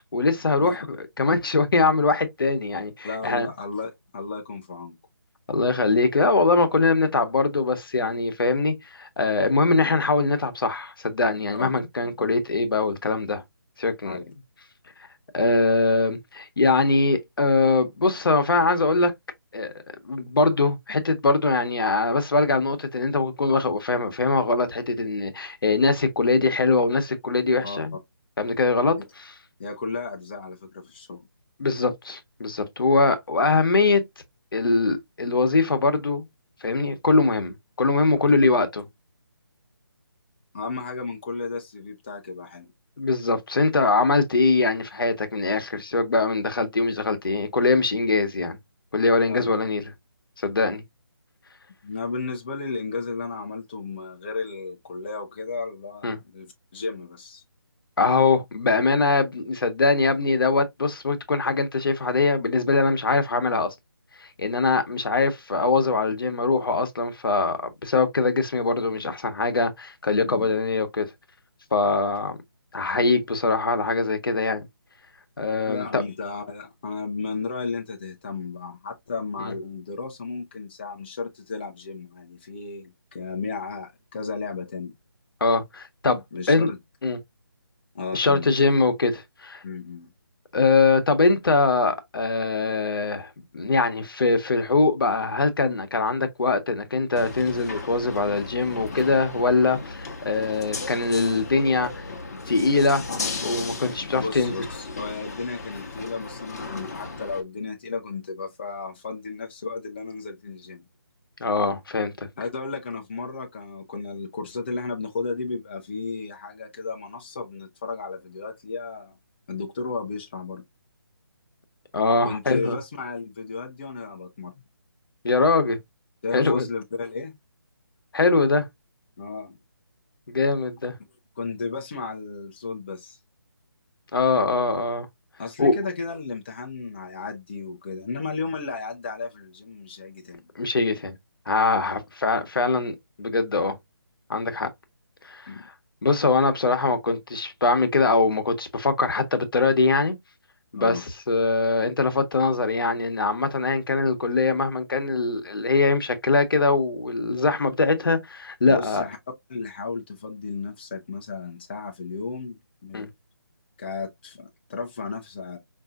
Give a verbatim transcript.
ولسه هاروح كمان شوية أعمل واحد تاني يعني. لا إحنا والله، الله الله يكون في عونكم. الله يخلّيك، لأ والله ما كلنا بنتعب برضه، بس يعني فاهمني، آآ المهم إن إحنا نحاول نتعب صح، صدّقني يعني اه. مهمًا كان كلية إيه بقى والكلام ده، سيبك من. ايوه. آآ يعني آآ بُص، هو فعلًا عايز أقول لك آآ برضه حتّة برضه يعني أنا بس بارجع لنقطة إن أنت ممكن تكون واخ فاهم فاهمها غلط، حتّة إن آآ ناس الكلية دي حلوة وناس الكلية دي وحشة، اه. فاهمني كده غلط؟ هي كلها ارزاق على فكرة في الشغل. بالضبط، بالضبط. هو وأهمية ال الوظيفة برضه فاهمني، كُلّه مهم، كُلّه مهم وكُلّه ليه وقته. اهم حاجة من كل ده السي في بتاعك يبقى حلو. بالضبط. بس أنت عملت إيه يعني في حياتك من الآخر؟ سيبك بقى من دخلت إيه ومش دخلت إيه، الكلية مش إنجاز يعني، الكلية ولا إنجاز ولا ايوه. نيلة، صدّقني. انا بالنسبة لي الانجاز اللي انا عملته م- غير الكلية وكده اللي هو إمم. الجيم بس. أهو بأمانة يا ابني، صدّقني يا ابني دوّة، بُص ممكن تكون حاجة أنت شايفها عادية، بالنسبة لي أنا مش عارف أعملها أصلًا. ان انا مش عارف اواظب على الجيم اروحه اصلا، فبسبب كده جسمي برضو مش احسن حاجه كلياقه مم. بدنيه وكده. ف احييك بصراحه على حاجه زي كده يعني. أم، لا طب. انت، انا من رأيي اللي انت تهتم بقى حتى مع مم. الدراسة، ممكن ساعة مش شرط تلعب جيم يعني، في جميع كذا لعبة تانية. اه. طب مش انت. شرط. مم. اه مش شرط كمل كمل. جيم وكده. مم. أه طب انت، أه يعني في في الحقوق بقى، هل كان كان عندك وقت انك انت تنزل وتواظب على الجيم وكده، ولا أه كان الدنيا تقيلة وما كنتش بتعرف بص تنزل؟ بص هو الدنيا كانت تقيلة، بس أنا كنت حتى لو الدنيا تقيلة كنت بفضي لنفسي وقت اللي أنا أنزل فيه الجيم. اه فهمتك. عايز أقول لك أنا في مرة كان كنا الكورسات اللي إحنا بناخدها دي بيبقى في حاجة كده منصة بنتفرج على فيديوهات ليها، الدكتور وهو بيشرح برضه. اه كنت حلو. بسمع الفيديوهات دي وأنا بتمرن. يا راجل. تعرف حلو. وصل بيها لإيه؟ حلو ده. آه. جامد ده. كنت بسمع الصوت بس. اه اه اه. أصل و- كده كده الامتحان هيعدي وكده، إنما اليوم اللي هيعدي عليا في الجيم مش هيجي تاني. مش هيجي تاني. آه فع- فعلا بجد اه، عندك حق. بص هو انا بصراحة ما كنتش بعمل كده او ما كنتش بفكر حتى بالطريقة دي يعني. اه. بس آه انت لفتت نظري يعني ان عامة ايا كان الكلية مهما كان ال- اللي هي مشكلة كده والزحمة بتاعتها. بص لا. حاول حاول تفضي لنفسك مثلا ساعة في اليوم، م. كترفع نفسك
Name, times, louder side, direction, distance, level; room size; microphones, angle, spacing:
voice 1, 0.0-3.5 5.5-13.4 13.8-14.2 15.3-19.1 19.5-19.7 20.0-28.0 28.4-29.0 31.6-34.0 34.5-36.3 36.6-38.8 43.0-48.6 48.9-49.8 50.4-50.8 56.0-56.2 58.0-63.7 64.4-71.1 71.7-72.4 72.7-74.7 75.4-76.0 79.4-79.5 85.4-86.2 86.5-86.7 87.0-87.2 88.1-89.6 90.5-102.1 102.5-103.0 103.4-104.5 111.4-112.3 121.9-122.8 125.2-125.8 126.3-126.7 128.1-128.6 130.3-131.0 134.1-135.1 135.6-135.7 140.5-141.2 141.5-143.8 144.3-144.7 145.3-145.5 146.0-150.1 150.7-159.0 162.9-163.1, left 3 dB, 65° left, 1.2 m, -22 dB
voice 2, 3.0-4.9 11.5-11.7 14.0-14.3 27.6-27.8 29.6-31.2 40.5-42.7 49.2-49.4 51.8-57.4 70.2-70.5 75.7-84.9 86.3-86.8 87.9-88.5 89.6-90.1 104.2-110.8 112.4-119.1 119.5-120.7 122.2-124.5 126.2-127.3 129.2-129.6 131.4-133.2 135.4-140.5 145.5-145.6 150.7-151.0 158.7-159.2 159.5-163.1 163.8-165.6, left 4 dB, 25° left, 0.6 m, -33 dB
sound 1, 97.1-107.4, left 3 dB, 40° left, 1.1 m, -35 dB
5.3 x 2.7 x 2.4 m
figure-of-eight pair, 165°, 13 cm